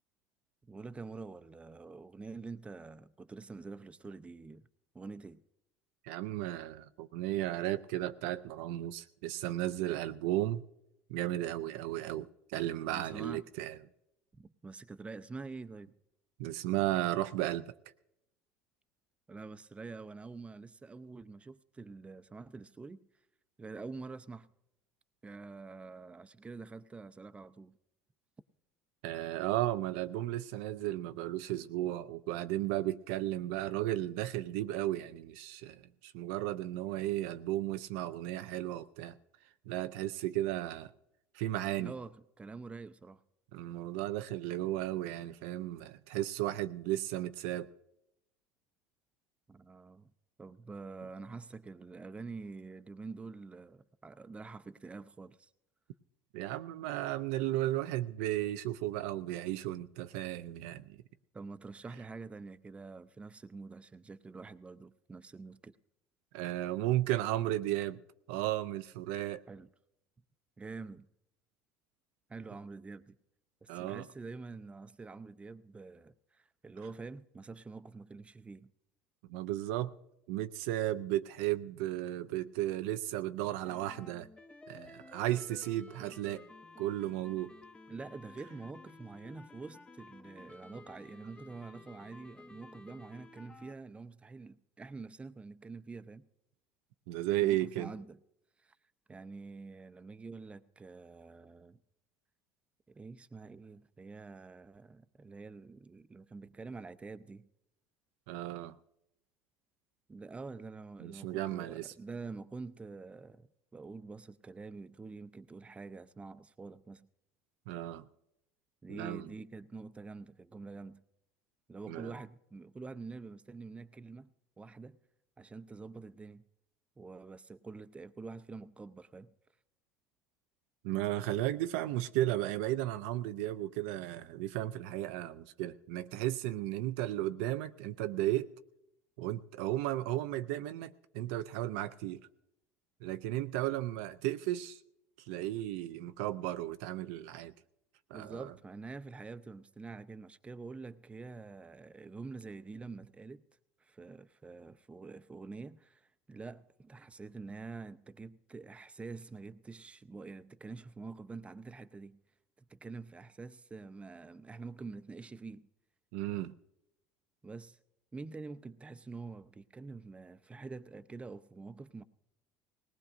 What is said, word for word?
بقول لك يا مورا، ولا الأغنية اللي أنت كنت لسه منزلها في الستوري دي أغنية إيه؟ يا عم، أغنية راب كده بتاعت مروان موسى لسه منزل ألبوم جامد أوي أوي أوي. اتكلم بقى عن اسمها الاكتئاب. بس كانت رايقة، اسمها إيه طيب؟ اسمها روح بقلبك. لا بس رايقة، وأنا أول ما لسه أول ما شفت ال... سمعت الستوري، كانت أول مرة أسمعها. يا- عشان كده دخلت أسألك على طول. اه آه، ما الألبوم لسه نازل ما بقالوش أسبوع، وبعدين بقى بيتكلم بقى الراجل داخل ديب أوي، يعني مش مش مجرد إن هو إيه ألبوم واسمع أغنية حلوة وبتاع. لا تحس كده في لا معاني. هو كلامه رايق بصراحة. الموضوع داخل لجوه أوي، يعني فاهم، تحس واحد لسه متساب. آه. طب آه، أنا حاسك الأغاني اليومين دول آه، رايحة في اكتئاب خالص. يا عم ما من ال- الواحد بيشوفه بقى وبيعيشه، انت فاهم يعني. طب ما ترشح لي حاجة تانية كده في نفس المود، عشان شكل الواحد برضه في نفس المود كده. آه ممكن عمرو دياب، اه من الفراق. حلو. جامد. حلو عمرو دياب دي. بس بحس اه دايما ان اصل عمرو دياب آه، اللي هو فاهم ما سابش موقف ما كلمش فيه. ما بالظبط متساب، بتحب، آه، بت... لسه بتدور على واحدة، آه عايز تسيب هتلاقي كله موجود. لا ده غير مواقف معينة في وسط ال- العلاقة، عادي. يعني ممكن تبقى علاقة عادي، مواقف بقى معينة اتكلم فيها اللي هو مستحيل احنا نفسنا كنا نتكلم فيها، فاهم؟ ده زي ايه مواقف كده؟ معدة. يعني لما يجي يقول لك آه، ايه اسمها ايه اللي هي اللي هي لما كان بيتكلم على العتاب دي. اه ده اه ده لما مش لما كنت مجمع الاسم. ده لما كنت آه، بقول بسط كلامي بتقول يمكن تقول حاجة أسمعها أصفادك مثلا. اه دي نعم. دي كانت نقطة جامدة، كانت جملة جامدة. اللي هو كل واحد كل واحد مننا بيبقى مستني مننا كلمة واحدة عشان تظبط الدنيا. وبس كل كل واحد فينا متكبر، فاهم؟ ما خلي بالك، دي فاهم مشكلة بقى، يعني بعيدا عن عمرو دياب وكده، دي فاهم في الحقيقة مشكلة انك تحس ان انت اللي قدامك انت اتضايقت، وانت هو ما هو ما يتضايق منك انت بتحاول معاه كتير، لكن انت اول لما تقفش تلاقيه مكبر وبيتعامل عادي. ف... بالظبط، مع إن هي في الحقيقة بتبقى مستنية على كلمة. عشان كده بقول لك هي جملة زي دي لما اتقالت في في في في أغنية، لا انت حسيت ان هي انت جبت احساس ما جبتش ب- يعني ما بتتكلمش في مواقف بقى، انت عديت الحته دي. انت بتتكلم في احساس ما احنا ممكن ما نتناقش فيه. امم بس مين تاني ممكن تحس ان هو بيتكلم في حتت كده او في مواقف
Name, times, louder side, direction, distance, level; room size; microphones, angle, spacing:
voice 1, 0.6-4.7 4.9-5.4 12.9-13.5 14.3-15.9 19.3-23.0 23.6-24.5 25.2-27.7 41.8-43.2 49.5-50.1 50.4-55.5 61.3-65.8 69.5-69.7 70.6-71.1 72.3-73.2 73.6-78.7 87.9-96.3 97.4-98.2 98.6-98.7 99.1-101.8 102.9-107.5 110.1-117.1 118.8-121.0 121.7-125.0 125.4-126.4 127.0-129.3 148.1-153.4 153.8-162.2 162.6-165.7 167.4-167.8 168.1-172.0, right 4 dB, 20° right, 0.6 m, -46 dB
voice 2, 6.0-10.6 11.1-13.8 16.4-17.7 29.0-39.2 39.7-40.9 41.3-41.9 43.5-47.7 56.3-61.0 66.3-68.0 68.3-69.4 73.7-74.0 79.3-79.9 80.3-84.3 84.7-86.4 86.8-87.5 97.1-97.9 108.3-108.7 111.0-111.9 117.7-118.0 118.9-119.3 121.9-122.1 130.8-138.5 139.2-142.2 143.0-144.8 145.3-147.5 148.1-148.5 166.1-166.5, right 14 dB, 75° right, 0.5 m, -34 dB
sound 1, 83.6-93.7, left 2 dB, 15° left, 0.7 m, -54 dB
19.0 x 18.5 x 2.6 m
hypercardioid pair, 80°, 6 cm